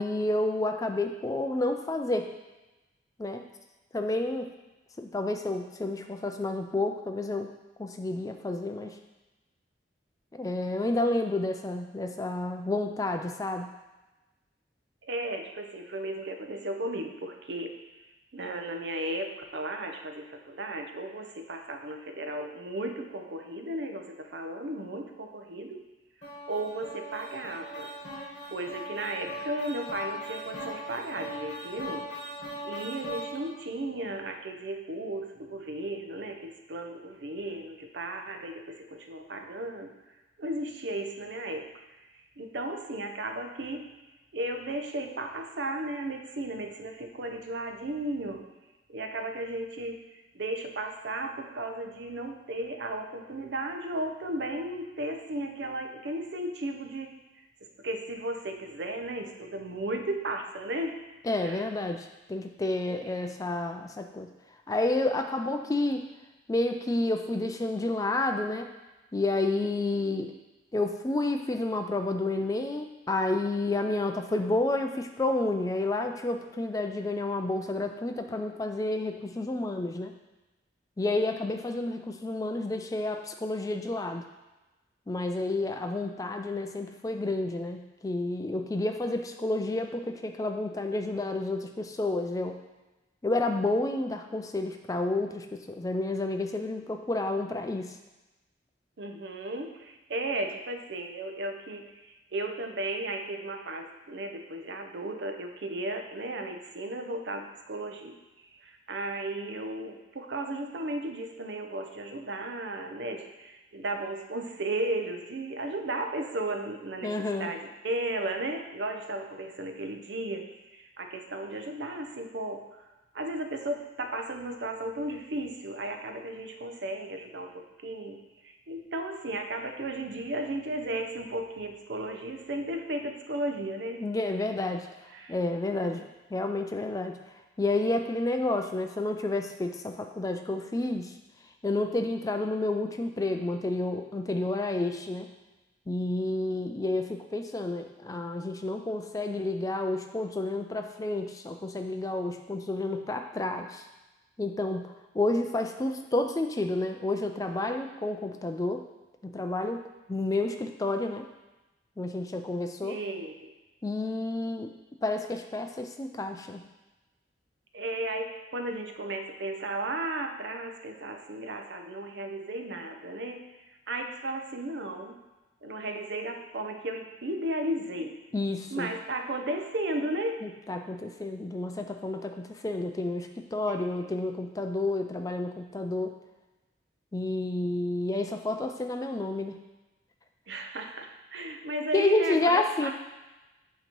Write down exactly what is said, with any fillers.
E eu acabei por não fazer, né? Também, talvez se eu, se eu me esforçasse mais um pouco, talvez eu conseguiria fazer, mas é, eu ainda lembro dessa, dessa vontade, sabe? É, tipo assim, foi mesmo que aconteceu comigo, porque na, na minha época lá de fazer faculdade, ou você passava na federal muito concorrida, né, igual você tá falando, muito concorrido, ou você pagava, coisa que na época meu pai não tinha condição de pagar de jeito nenhum. E a gente não tinha aqueles recursos do governo, né, aqueles planos do governo de paga e depois você continua pagando. Não existia isso na minha época. Então, assim, acaba que eu deixei para passar, né, a medicina. A medicina ficou ali de ladinho e acaba que a gente deixa passar por causa de não ter a oportunidade ou também ter, assim, aquela, aquele incentivo de... Porque se você quiser, né, estuda muito e passa, né? É verdade, tem que ter essa, essa coisa. Aí acabou que meio que eu fui deixando de lado, né? E aí eu fui, fiz uma prova do Enem, aí a minha nota foi boa e eu fiz ProUni. Aí lá eu tive a oportunidade de ganhar uma bolsa gratuita para mim fazer recursos humanos, né? E aí acabei fazendo recursos humanos, deixei a psicologia de lado. Mas aí a vontade, né, sempre foi grande, né? Que eu queria fazer psicologia porque eu tinha aquela vontade de ajudar as outras pessoas. Eu, eu era boa em dar conselhos para outras pessoas. As minhas amigas sempre me procuravam para isso. Uhum. É, tipo assim, eu, eu, que, eu também, aí teve uma fase, né, depois de adulta, eu queria, né, a medicina voltar para psicologia. Aí eu, por causa justamente disso também, eu gosto de ajudar, né, de, de dar bons conselhos, de ajudar a pessoa na necessidade uhum. dela, né? Igual a gente estava conversando aquele dia, a questão de ajudar, assim, pô, às vezes a pessoa está passando uma situação tão difícil, aí acaba que a gente consegue ajudar um pouquinho. Então, assim, acaba que hoje em dia a gente exerce um pouquinho a psicologia sem ter feito a psicologia, né? É verdade, é verdade, realmente é verdade. E aí é aquele negócio, né? Se eu não tivesse feito essa faculdade que eu fiz, eu não teria entrado no meu último emprego, anterior, anterior a este, né? E, e aí eu fico pensando, né? A gente não consegue ligar os pontos olhando para frente, só consegue ligar os pontos olhando para trás. Então, hoje faz tudo, todo sentido, né? Hoje eu trabalho com o computador, eu trabalho no meu escritório, né? Como a gente já conversou. Sim. E parece que as peças se encaixam. É, aí quando a gente começa a pensar lá atrás, pensar assim, engraçado, não realizei nada, né? Aí você fala assim, não, eu não realizei da forma que eu idealizei. Isso. Mas está acontecendo, né? Está acontecendo, de uma certa forma está acontecendo. Eu tenho um escritório, eu tenho meu computador, eu trabalho no computador. E aí só falta assinar meu nome, né? Mas aí, que a gente já assina.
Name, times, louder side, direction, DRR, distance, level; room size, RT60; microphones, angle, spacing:
voice 1, 0.0-2.3 3.2-3.4 3.9-4.5 5.0-7.5 7.8-9.0 10.4-13.7 61.3-64.3 64.7-66.1 66.5-68.7 69.1-70.3 70.7-80.1 81.0-84.2 85.1-92.6 93.2-98.0 117.0-117.5 134.0-134.9 135.3-136.0 136.3-137.2 137.6-141.1 141.6-145.3 145.9-153.8 154.4-158.8 159.2-159.8 160.1-161.3 162.0-163.0 163.8-164.7 165.0-166.6 178.3-178.9 180.4-186.1 187.1-189.6 191.9-192.9, left 2 dB, 20° left, 5 dB, 0.3 m, -30 dB
voice 2, 15.0-17.8 18.3-25.9 26.5-27.9 28.5-32.1 32.6-40.0 40.4-41.7 42.4-43.8 44.3-48.4 48.9-50.0 50.3-57.2 57.8-61.0 61.4-61.7 62.9-63.3 99.0-108.2 108.5-122.8 123.1-134.0 135.1-135.4 135.8-136.1 162.8-163.5 167.7-173.5 173.9-175.2 175.6-178.2 178.7-180.4 183.7-184.0 190.5-192.9, right 1 dB, 70° right, 5 dB, 0.6 m, -35 dB
sound 1, 26.2-33.6, equal, 40° left, 2.0 m, -40 dB
8.0 x 2.9 x 4.5 m, 1.1 s
head